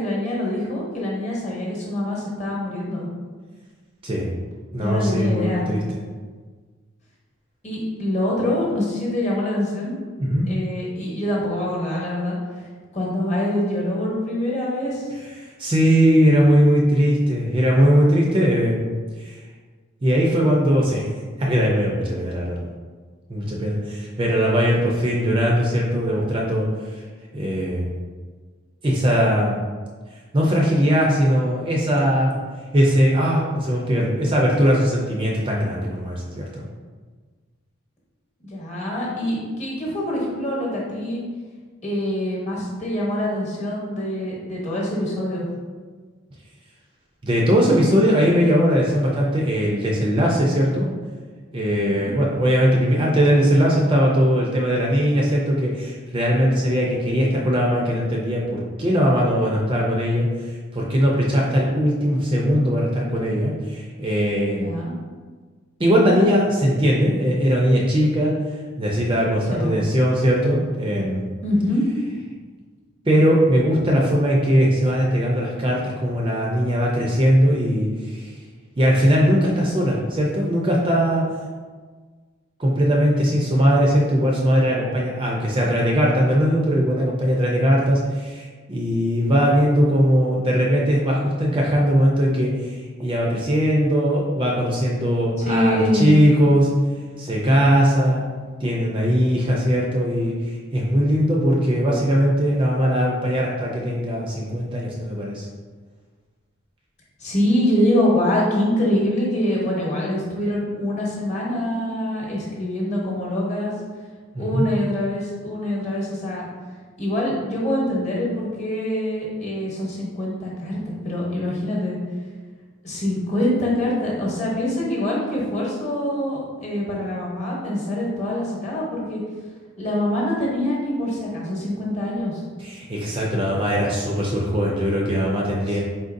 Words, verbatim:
La niña lo dijo, que la niña sabía que su mamá se estaba muriendo. Sí, Yo no, no sí, tenía es muy, muy idea. triste. Y lo otro, no sé si te llamó la atención, Ujú. eh, y yo tampoco me acordaba, la verdad, cuando Violet lloró por primera vez. Sí, era muy, muy triste, era muy, muy triste. eh, Y ahí fue cuando, sí, a mí también me dio mucha pena, la verdad, mucha pena. Ver a la Bayer por fin llorando, ¿cierto? Demostrando eh, esa, no fragilidad, sino esa, ese, ah, no sé cómo explicar, esa apertura a sus sentimientos tan grande como ese, ¿cierto? Ya, ¿y qué, qué fue, por ejemplo, lo que a ti eh, más te llamó la atención de, de todo ese episodio? De todo ese episodio, ahí me llamó la atención bastante el desenlace, ¿cierto? Eh, bueno, obviamente, prim- antes del desenlace estaba todo el tema de la niña, ¿cierto? Que realmente se veía que quería estar con la mamá, que no entendía por qué la mamá no, no estaba con ella, por qué no aprovechaba hasta el último segundo para estar con ella. Eh, Ya, Igual la niña se entiende, eh, era una niña chica, necesita sí, constante po. atención, ¿cierto? Em, Ujú. pero me gusta la forma en que se van entregando las cartas, como la niña va creciendo y, y al final nunca está sola, ¿cierto? Nunca está completamente sin su madre, ¿cierto? Igual su madre la acompaña, aunque sea a través de cartas, no es lo mismo, pero igual la acompaña a través de cartas y va viendo como de repente va justo encajando el momento en que ella va creciendo, va conociendo a los Sí, chicos, se casa, tiene una hija, ¿cierto? Y es muy lindo porque básicamente la mamá la va a acompañar hasta que tenga cincuenta años, ¿no me parece? sí, yo digo, guau, qué increíble que, bueno, igual estuvieron una semana escribiendo como locas, Ujú. una y otra vez, una y otra vez, o sea, igual yo puedo entender el por qué eh, son cincuenta cartas, pero imagínate, cincuenta cartas, o sea, piensa que igual que esfuerzo eh, para la mamá pensar en todas las etapas, porque la mamá no tenía ni por si acaso cincuenta años. Exacto, la mamá era súper, súper joven, yo creo que la mamá tendría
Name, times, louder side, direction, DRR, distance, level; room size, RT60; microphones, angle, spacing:
voice 1, 0.0-3.1 4.8-5.7 7.6-10.0 10.5-12.7 12.9-15.1 38.5-41.2 41.8-45.5 51.8-52.1 64.5-64.9 69.5-69.7 71.4-71.9 95.4-96.2 107.2-113.7 114.4-116.5 117.0-122.0 122.8-129.2 129.8-132.4 135.7-135.8, left 1 dB, 35° left, -4 dB, 1.0 m, -24 dB
voice 2, 4.7-5.8 10.2-10.5 15.6-18.9 19.2-19.4 20.0-21.1 21.4-22.7 23.3-26.7 27.3-27.9 28.8-29.6 30.3-32.3 32.7-36.6 47.2-50.9 51.5-64.6 65.8-68.3 68.8-71.2 73.0-78.3 78.8-81.2 82.6-96.7 97.2-98.3 98.6-105.5 114.3-114.7 132.6-135.8, equal, 25° right, -2 dB, 0.4 m, -20 dB
4.3 x 3.8 x 2.6 m, 1.5 s
head